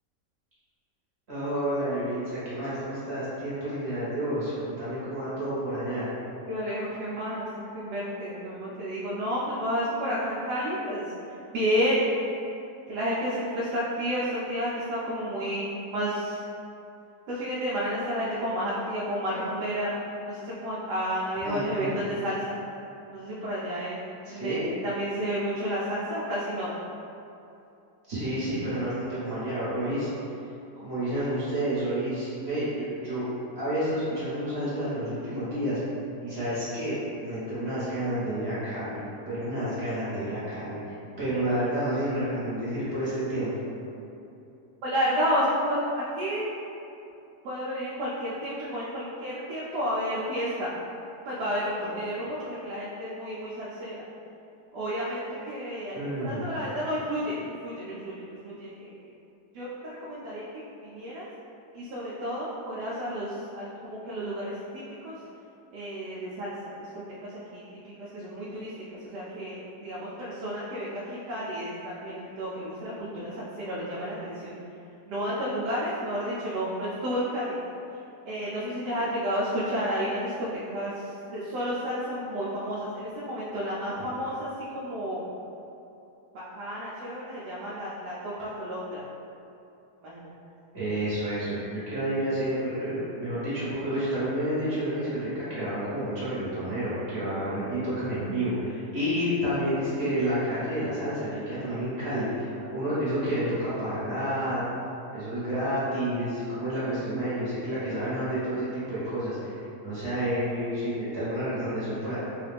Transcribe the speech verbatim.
Hola, Yulitza, ¿qué más? ¿Cómo estás? Tiempo sin saber de vos. Contame cómo va todo por allá. Yo Alejo, ¿qué más? Tiempo sin verte, lo mismo te digo. No, pues vos sabes que por acá en Cali, pues bien, que la gente siempre está activa. Estos días han estado como muy más, estos fines de semana han estado la gente como más activa, como más rumbera. No sé si como han habido varios Mm, eventos de salsa. No sé si por allá en, en Medellín sí, también se ve mucho la salsa o casi no. sí, sí, perdóname que te acompañara. Oís, como dicen ustedes, oís, ve, yo, yo había estado escuchando salsa los últimos días y sabes que me entró unas ganas de ir a Cali, pero unas ganas de ir a Cali. Pero la verdad no me dijeron recomendés ir por este tiempo. Pues la verdad, vos, vos- aquí puedes venir en cualquier tiempo y como en cualquier tiempo va a haber fiesta. Pues va a haber eh, rumba porque aquí la gente es muy, muy salsera. Obviamente que hay temporadas, Mm, pero la verdad no influye, no influye, no influye, no influye. Yo te recomendaría que vinieras y sobre todo fueras a los, al- como que a los lugares típicos eh, de salsa, discotecas aquí típicas que son muy turísticas, o sea que, digamos, persona que venga aquí a Cali de este ambiente y todo, que le guste la cultura salsera o le llame la atención, no va a estos lugares, mejor dicho, no, no estuvo en Cali. Eh, no sé si ya has llegado a escuchar, hay unas discotecas de solo salsa muy famosas. En este momento, la más famosa, así como bacana, chévere, se llama la, la Topa Tolondra. Imagínate. Eso, eso. Yo quiero ir a ese, eh, mejor dicho, porque pues también me habían dicho de una discoteca que va como mucho reggaetonero, que van y tocan en vivo. Y también dice que la calle de la salsa, que queda también en Cali. Uno, eso que toca pagar, eso es gratis, ¿cómo es la cuestión ahí? Usted que es la que sabe más de todo ese tipo de cosas. No sé, eh, si me da alguna recomendación por ahí.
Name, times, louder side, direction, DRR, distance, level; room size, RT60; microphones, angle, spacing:
voice 1, 1.3-6.1 21.4-22.1 24.2-24.7 28.1-30.1 30.8-33.3 33.6-35.8 36.2-43.6 55.9-56.5 84.0-84.1 90.7-104.7 105.1-112.2, right 1 dB, 45° right, -12 dB, 1.3 m, -30 dB
voice 2, 6.5-11.1 11.5-12.0 12.9-16.4 17.3-20.0 20.3-22.6 23.1-24.0 24.3-24.6 24.8-26.7 44.8-46.5 47.4-50.8 51.3-54.0 54.7-58.9 59.5-61.3 61.7-64.6 65.0-65.2 65.7-66.9 67.2-67.6 68.0-68.7 69.0-74.5 75.1-77.6 78.2-80.3 80.7-85.2 86.3-89.0 90.0-90.3, equal, 85° right, -8 dB, 1.2 m, -31 dB
3.7 x 2.4 x 3.4 m, 2.8 s
omnidirectional pair, 1.7 m